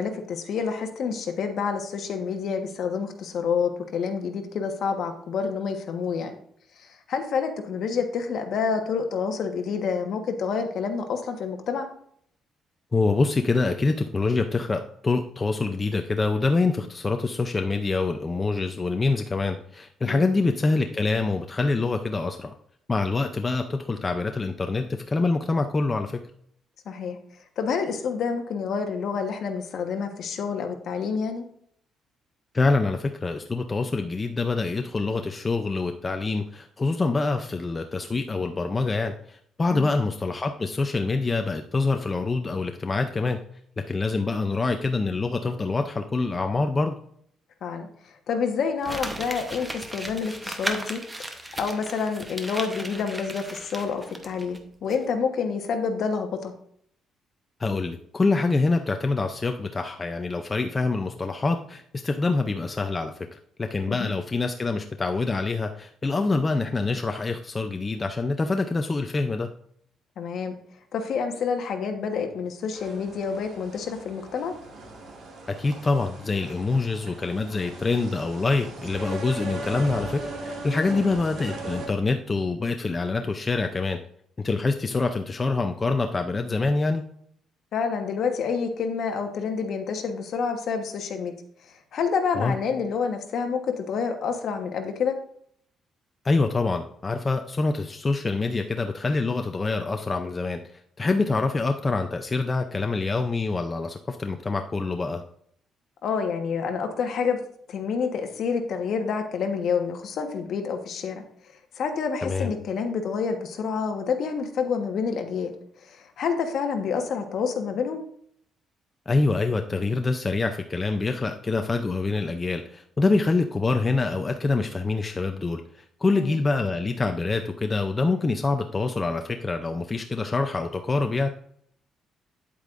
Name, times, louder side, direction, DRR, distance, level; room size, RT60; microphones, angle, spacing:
voice 1, 0.0-6.3 6.8-11.9 20.1-20.3 26.9-27.2 27.6-31.4 39.7-39.9 47.6-47.9 48.3-56.5 63.9-64.1 70.2-70.5 70.9-74.5 80.9-81.2 87.7-91.3 91.7-95.2 106.0-107.4 107.7-111.2 111.7-115.5 115.8-118.0 126.1-126.4, left 6 dB, 55° left, 5 dB, 1.1 m, -28 dB
voice 2, 12.9-22.5 22.9-26.2 32.5-43.4 43.9-46.9 57.6-69.5 75.5-84.0 84.4-87.1 92.3-92.6 96.2-100.6 101.0-105.2 112.2-112.5 119.1-131.3, left 3 dB, 20° left, 6 dB, 0.4 m, -25 dB
Crumpling crinkling, 48.8-54.6 54.9-55.0, right 1 dB, 10° right, 0.8 m, -36 dB
sound 1, 72.7-81.9, right 2 dB, 55° right, 2.0 m, -38 dB
9.2 x 8.3 x 2.5 m, 0.66 s
cardioid pair, 165°, 0 cm